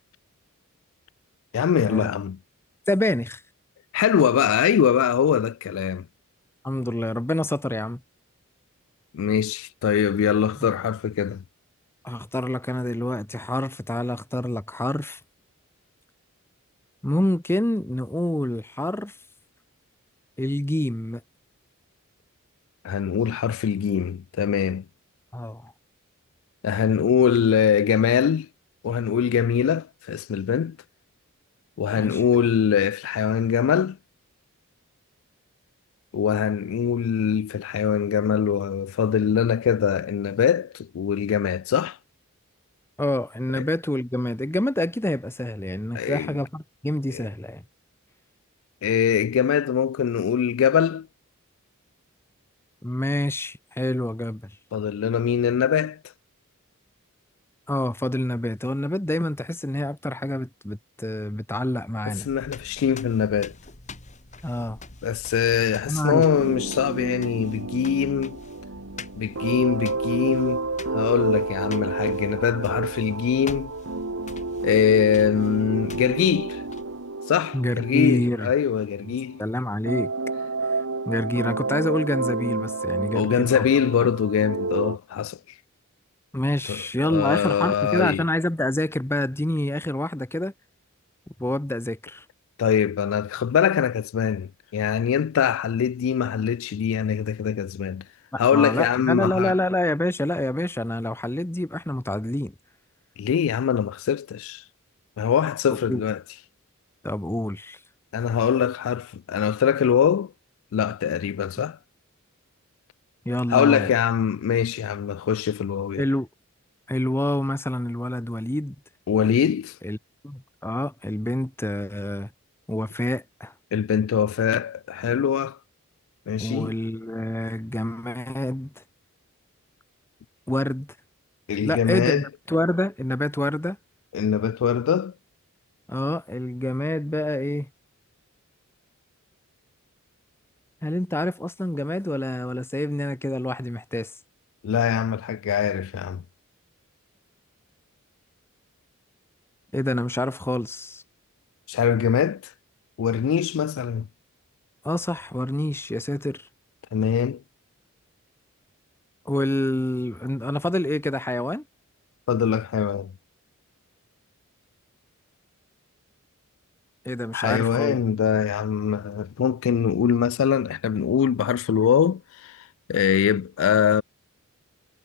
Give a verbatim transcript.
يا عم يلا يا عم. سبانخ. حلوة بقى، ايوه بقى، هو ده الكلام. الحمد لله ربنا ستر يا عم. ماشي طيب، يلا اختار حرف كده. هختار لك انا دلوقتي حرف، تعالى اختار لك حرف. ممكن نقول حرف الجيم. هنقول حرف الجيم، تمام. اه. هنقول آه، جمال. وهنقول جميلة في اسم البنت. ماشي. وهنقول آه، في الحيوان جمل. وهنقول في الحيوان جمل، وفاضل لنا كده النبات والجماد، صح؟ اه، النبات والجماد. الجماد اكيد هيبقى سهل يعني، انك تلاقي حاجة في حرف الجيم دي سهلة يعني. آه، الجماد ممكن نقول جبل. ماشي حلو جبل. فاضل لنا مين؟ النبات. اه فاضل نبات. هو النبات دايما تحس ان هي اكتر حاجة بت بت بتعلق بس معانا. ان احنا فاشلين في النبات. اه. بس آه، انا حاسس ان عليك. هو مش صعب يعني، بالجيم. بالجيم بالجيم. هقول لك يا عم الحاج، نبات بحرف الجيم. آم، جرجير. صح، جرجير، جرجير. ايوه جرجير. سلام عليك. جرجير، انا كنت عايز اقول جنزبيل بس يعني او جرجير افضل. جنزبيل برضو جامد، اه حصل. ط- ماشي يلا اخر حرف كده عشان طيب. عايز ابدا اذاكر بقى، اديني اخر واحده كده وابدا اذاكر. طيب انا خد بالك، انا كسبان يعني، انت حليت دي ما حليتش دي، انا كده كده كسبان. لا هقول ما لك يا لا لا عم لا لا لا لا ح... لا يا باشا، لا يا باشا، انا لو حليت دي يبقى احنا متعادلين. ليه يا عم؟ انا ما خسرتش. ما هو واحد طب صفر قول. دلوقتي. طب قول. انا هقول لك حرف، انا قلت لك الواو. لا تقريبا صح. يلا هقول لك يا واو. عم، ماشي يا عم، نخش في الواو يلا. الو الواو مثلا الولد وليد. وليد. ال... اه البنت آه وفاء. البنت وفاء، حلوة. ماشي. والجماد ورد. لا ايه ده، الجماد. النبات وردة، النبات وردة. النبات وردة. اه الجماد بقى ايه؟ هل انت عارف اصلا جماد ولا ولا سايبني انا كده لوحدي محتاس؟ لا يا عم الحاج، عارف يا عم. ايه ده، انا مش عارف خالص. مش عارف جماد. ورنيش مثلا. اه صح، ورنيش، يا ساتر. تمام. وال انا فاضل ايه كده، حيوان. فاضل لك حيوان. ايه ده مش عارف خالص. حيوان ده يا عم، ممكن نقول مثلا، احنا بنقول بحرف الواو. آه، يبقى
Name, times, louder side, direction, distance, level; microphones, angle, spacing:
voice 1, 1.5-2.4 3.9-6.1 9.1-11.4 22.8-24.8 26.6-28.5 28.8-30.8 31.8-34.0 36.1-42.0 43.6-43.7 45.9-46.3 47.1-47.3 48.8-51.1 54.7-56.0 62.0-63.5 65.0-68.4 69.2-73.7 74.6-76.6 77.3-79.4 83.1-85.4 86.7-88.2 92.6-98.0 98.4-99.6 103.2-104.6 105.2-106.2 108.1-110.3 110.7-111.8 113.5-116.0 119.1-119.8 123.7-125.6 126.3-126.7 131.5-132.2 134.1-135.1 144.6-146.2 151.7-152.5 153.0-154.1 156.9-157.4 162.3-163.1 167.3-174.0, left 8 dB, 65° left, 0.3 m, -23 dB
voice 2, 2.9-3.4 6.6-8.0 10.6-10.7 12.0-15.2 17.0-19.2 20.4-21.2 25.3-25.7 32.0-32.2 43.0-47.6 52.8-54.4 57.7-62.3 64.4-64.8 65.9-66.2 77.5-78.5 79.0-79.1 79.4-80.1 81.1-83.6 86.3-90.5 91.3-92.2 98.3-102.5 105.7-106.0 107.0-107.8 113.2-113.9 116.0-116.3 116.9-118.7 119.8-120.0 120.2-122.3 122.7-123.5 126.4-128.8 130.5-130.9 131.6-133.8 135.9-137.7 140.8-144.1 149.7-151.0 154.8-156.5 159.3-161.6 167.0-168.0, left 1 dB, 10° left, 0.9 m, -27 dB
sound 1, 62.0-77.2, left 3 dB, 35° left, 2.6 m, -45 dB
sound 2, 66.1-79.4 79.9-85.0, right 3 dB, 65° right, 2.0 m, -30 dB
head